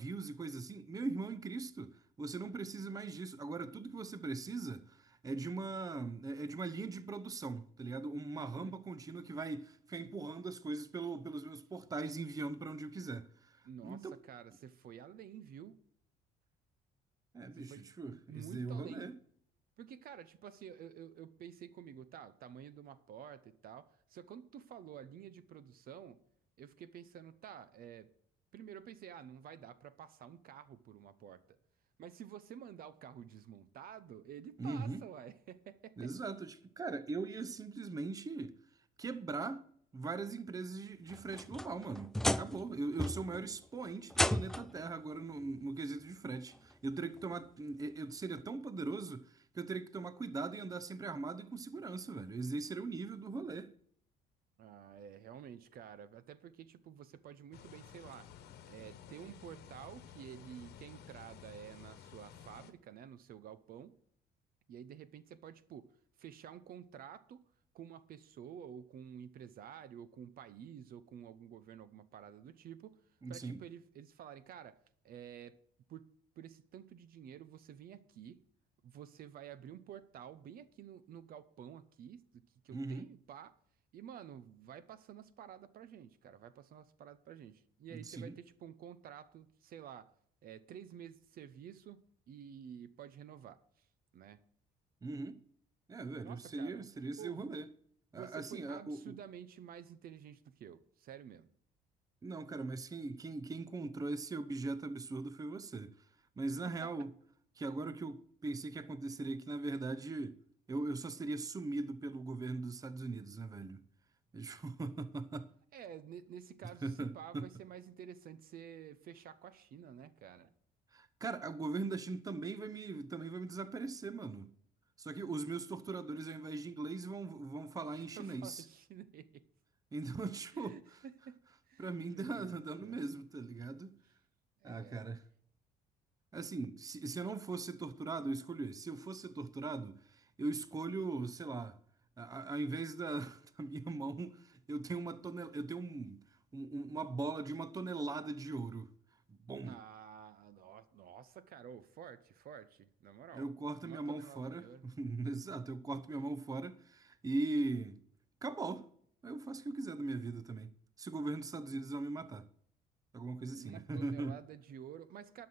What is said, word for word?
views e coisas assim, meu irmão em Cristo, você não precisa mais disso. Agora, tudo que você precisa é de uma, é de uma linha de produção, tá ligado? Uma rampa contínua que vai ficar empurrando as coisas pelo, pelos meus portais e enviando para onde eu quiser. Nossa, então, cara, você foi além, viu? É, bicho, tipo, muito além. Porque, cara, tipo assim, eu, eu, eu pensei comigo, tá, o tamanho de uma porta e tal. Só que quando tu falou a linha de produção, eu fiquei pensando, tá, é... primeiro eu pensei, ah, não vai dar pra passar um carro por uma porta. Mas se você mandar o carro desmontado, ele passa, uhum. uai. Exato, tipo, cara, eu ia simplesmente quebrar várias empresas de, de frete global, mano. Acabou. Eu, eu sou o maior expoente do planeta Terra agora no, no quesito de frete. Eu teria que tomar... Eu seria tão poderoso que eu teria que tomar cuidado e andar sempre armado e com segurança, velho. Esse seria o nível do rolê. Ah, é, realmente, cara. Até porque, tipo, você pode muito bem, sei lá, é, ter um portal que ele que a entrada é na sua fábrica, né, no seu galpão, e aí, de repente, você pode, tipo, fechar um contrato com uma pessoa, ou com um empresário, ou com um país, ou com algum governo, alguma parada do tipo, pra, Sim. tipo, ele, eles falarem, cara, é, por, por esse tanto de dinheiro, você vem aqui, você vai abrir um portal bem aqui no, no galpão aqui, que, que eu uhum. tenho, pá, e, mano, vai passando as paradas pra gente, cara, vai passando as paradas pra gente. E aí Sim. você vai ter, tipo, um contrato, sei lá, é, três meses de serviço e pode renovar, né? Uhum. É, velho, Nossa, seria, cara, seria esse o rolê. Você assim, foi absurdamente o... mais inteligente do que eu, sério mesmo. Não, cara, mas quem, quem, quem encontrou esse objeto absurdo foi você. Mas, na real, que agora o que eu pensei que aconteceria é que, na verdade... Eu, eu só seria sumido pelo governo dos Estados Unidos, né, velho? É, nesse caso, se pá, vai ser mais interessante você fechar com a China, né, cara? Cara, o governo da China também vai me, também vai me desaparecer, mano. Só que os meus torturadores, ao invés de inglês, vão, vão falar em chinês. chinês. Então, tipo, pra mim dá, dá no mesmo, tá ligado? É. Ah, cara. Assim, se, se eu não fosse ser torturado, eu escolho esse. Se eu fosse ser torturado... Eu escolho, sei lá, ao invés da, da minha mão, eu tenho uma tonel, eu tenho um, um, uma bola de uma tonelada de ouro. Bom. Ah, nossa, cara, oh, forte, forte, na moral. Eu corto minha mão fora, exato, eu corto minha mão fora e acabou. Eu faço o que eu quiser da minha vida também. Se o governo dos Estados Unidos não me matar. Alguma coisa assim. Uma tonelada de ouro, mas, cara,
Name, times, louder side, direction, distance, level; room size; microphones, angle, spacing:
voice 1, 0.0-14.2 17.3-19.2 34.6-35.0 36.0-38.5 39.0-39.6 39.9-53.7 73.2-73.6 82.7-83.1 87.9-88.3 95.0-95.4 95.9-97.7 98.1-99.2 102.2-106.0 106.4-107.1 107.6-110.4 110.7-113.8 114.3-115.5 116.8-117.5 120.9-124.5 125.0-128.6 129.9-131.0 131.8-133.9 134.6-135.2 136.3-141.8 142.2-146.2 146.5-148.9 149.3-149.8 153.3-158.0 158.4-158.9 159.2-162.5 163.1-164.4, right 3 dB, 20° right, 0.7 m, -40 dB
voice 2, 8.3-8.8 13.6-15.7 17.5-19.1 19.8-26.2 26.6-28.1 28.5-31.4 32.0-36.1 54.6-58.3 58.7-63.9 64.7-65.9 66.2-67.5 67.7-73.0 73.3-74.8 75.0-75.5 75.9-76.1 76.4-78.4 78.8-83.5 83.9-90.1 90.4-92.0 92.3-93.6 94.1-94.4 96.2-96.8 97.2-97.4 98.1-101.5 106.7-106.9 114.9-115.0 115.7-120.5 128.0-129.4 130.5-131.4 131.7-133.0 134.6-135.1 149.6-153.5 153.8-154.8 163.4-165.5, right 9 dB, 60° right, 0.8 m, -51 dB
sound 1, 41.1-42.7 43.0-43.5 44.1-44.8 46.0-46.1 46.7-46.8 48.4-48.5, left 1 dB, 5° left, 0.3 m, -34 dB
sound 2, 57.5-62.7, left 9 dB, 75° left, 1.2 m, -54 dB
11.5 x 5.8 x 7.8 m
cardioid pair, 110°, 17 cm